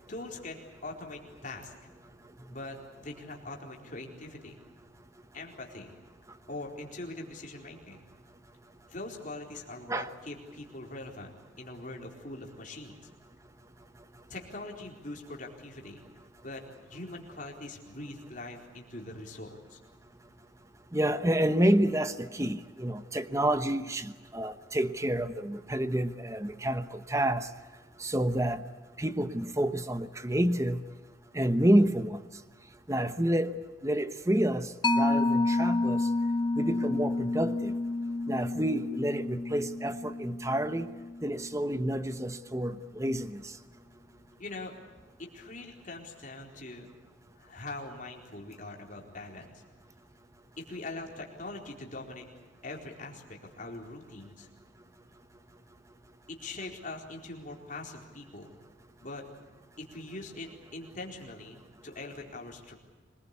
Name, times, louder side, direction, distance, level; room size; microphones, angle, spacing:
voice 1, 0.1-1.7 2.5-4.6 5.3-5.9 6.5-8.0 8.9-11.3 11.6-13.1 14.3-16.0 16.4-16.6 16.9-19.8 44.4-44.7 45.2-46.9 47.4-49.6 50.6-52.3 52.6-54.5 56.4-58.5 59.0-59.2 59.8-62.7, left 2 dB, 40° left, 4.3 m, -42 dB
voice 2, 20.9-26.8 27.1-27.5 28.0-28.6 29.0-30.8 31.3-32.2 32.9-33.5 33.8-34.7 35.0-36.0 36.6-37.7 38.3-40.9 41.2-43.4, right 1 dB, 15° right, 1.0 m, -28 dB
Mallet percussion, 34.8-41.9, left 2 dB, 25° left, 1.1 m, -30 dB
26.5 x 20.5 x 8.5 m
head